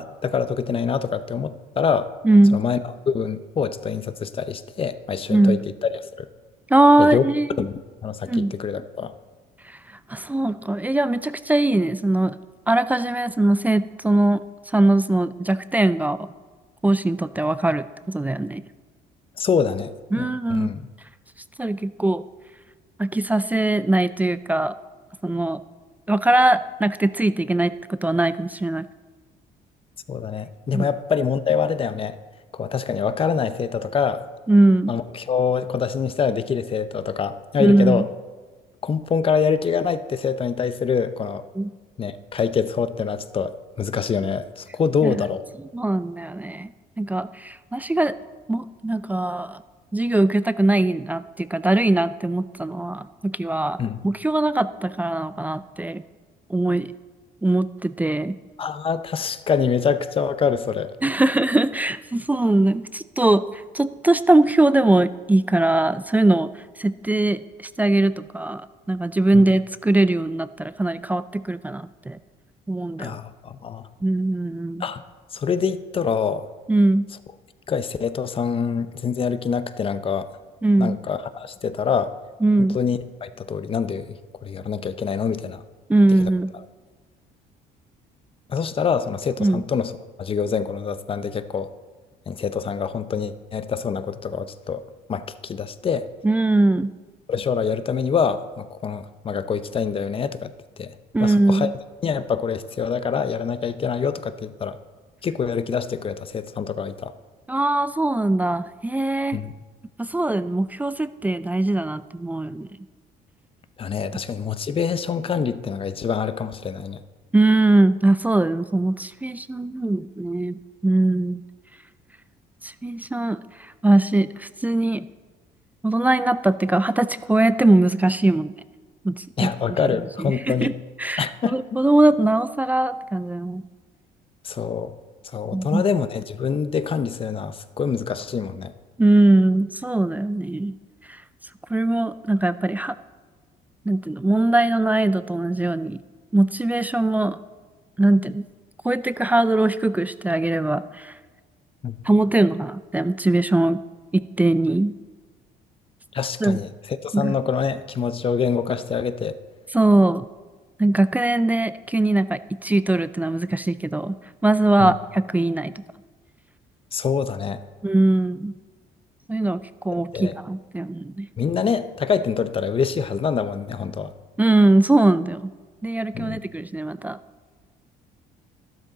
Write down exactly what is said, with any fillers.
だから解けてないなとかって思ったら、うん、その前の部分をちょっと印刷したりして、まあ、一緒に解いていったりはする。うん、ああ、両方あのさっき言ってくれたことは、うん、あ、そうか。え、いや、めちゃくちゃいいね。その、あらかじめその生徒のさんのその弱点が講師にとってわかるってことだよね。そうだね。うん、うん。そしたら結構飽きさせないというか、その、わからなくてついていけないってことはないかもしれない。そうだね。でもやっぱり問題はあれだよね。こう確かに分からない生徒とか、うん、まあ、目標を小出しにしたらできる生徒とかいるけど、うん、根本からやる気がないって生徒に対するこの、ね、解決法っていうのはちょっと難しいよね。そこどうだろう。そうなんだよね。なんか私がもなんか授業受けたくないなっていうかだるいなって思ったのは時は、うん、目標がなかったからなのかなって思い思ってて。ああ、確かにめちゃくちゃわかるそれ。そうなんだ。ちょっとちょっとした目標でもいいからそういうのを設定してあげるとか、なんか自分で作れるようになったらかなり変わってくるかなって思うんだよ。あ、うん、あ、それで言ったら、うん、一回生徒さん全然やる気なくてなんか、うん、なんか話してたら、うん、本当に言った通りなんでこれやらなきゃいけないのみたいな言ってきたことがある。そしたらその生徒さんとのその授業前後の雑談で結構生徒さんが本当にやりたそうなこととかをちょっと、まあ、聞き出して、うん、これ将来やるためには、まあ、ここの、まあ、学校行きたいんだよねとかって言って、まあ、そこ入るにはやっぱこれ必要だからやらなきゃいけないよとかって言ったら結構やる気出してくれた生徒さんとかがいた。ああ、そうなんだ。へえ、うん、やっぱそうだよね。目標設定大事だなって思うよね。だね、確かにモチベーション管理っていうのが一番あるかもしれないね。うん、あ、そうだよね。そう、モチベーションなんですね。うん。モチベーション、私、普通に大人になったっていうか、二十歳超えても難しいもんね。モチいや、わかる。本当に。子供だとなおさらって感じだよね。そう、そう、大人でもね、自分で管理するのはすっごい難しいもんね。うん、そうだよね。そうこれも、なんかやっぱりは、なんていうの、問題の難易度と同じように、モチベーションも、なんていうの、超えていくハードルを低くしてあげれば、保てるのかなって、モチベーションを一定に。確かに、生徒さんのこのね、気持ちを言語化してあげて。そう。学年で急になんかいちい取るってのは難しいけど、まずはひゃくい以内とか。そうだね。うん。そういうのは結構大きいかなって思うね。みんなね、高い点取れたら嬉しいはずなんだもんね、本当は。うん、そうなんだよ。で、やる気も出てくるしね、また。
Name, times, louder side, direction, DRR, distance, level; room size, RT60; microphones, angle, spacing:
voice 1, 0.0-2.1 2.5-2.8 3.0-5.9 6.2-6.3 7.0-7.2 7.6-7.7 8.0-9.1 19.4-20.9 30.1-32.2 32.5-34.2 34.9-38.1 38.8-41.5 42.0-45.4 53.8-54.0 58.6-60.9 69.3-69.4 73.0-73.9 74.8-75.0 75.3-76.5 77.7-80.3 80.8-82.1 82.6-85.6 88.5-89.9 90.2-91.7 92.3-94.8 95.1-96.1 97.3-100.5 100.8-100.9 101.2-101.7 102.0-104.8 105.2-107.1 109.3-109.5 113.8-117.0 129.4-130.7 131.2-131.8 134.4-134.9 135.3-138.7 151.8-152.0 156.1-156.7 157.0-159.4 164.8-164.9 166.9-167.6 170.1-170.3 171.4-174.1 176.1-176.4, left 6 dB, 35° left, 13 dB, 0.6 m, -25 dB
voice 2, 2.2-2.6 5.3-5.6 6.7-7.6 8.3-8.5 9.7-9.8 10.1-12.4 12.7-14.4 14.7-16.3 16.8-18.6 20.1-20.7 21.6-22.2 23.0-24.7 25.2-25.6 26.1-28.9 30.7-30.9 34.5-34.9 37.6-38.0 41.5-41.7 45.0-45.2 45.7-46.7 47.0-48.1 48.5-49.6 49.9-56.0 56.5-56.9 57.4-58.4 61.0-67.4 67.8-72.2 72.7-73.2 74.0-74.9 76.7-77.0 80.6-81.0 82.4-82.8 85.9-86.5 89.4-89.6 96.2-96.9 101.1-101.7 107.5-109.4 110.0-112.7 117.3-121.4 122.6-125.1 125.8-128.5 129.0-130.7 131.0-133.6 135.5-135.8 139.0-140.7 141.1-141.2 141.7-142.9 143.9-146.0 146.3-147.4 148.0-148.4 148.8-151.1 152.0-153.8 154.1-154.9 156.4-156.6 157.1-157.3 159.7-160.2 160.8-164.2 164.4-165.7 167.8-168.5 169.3-171.3 174.4-175.5 175.8-177.2, right 2 dB, 10° right, 14 dB, 0.3 m, -21 dB
12.5 x 12.0 x 3.9 m, 1.3 s
cardioid pair, 110°, 17 cm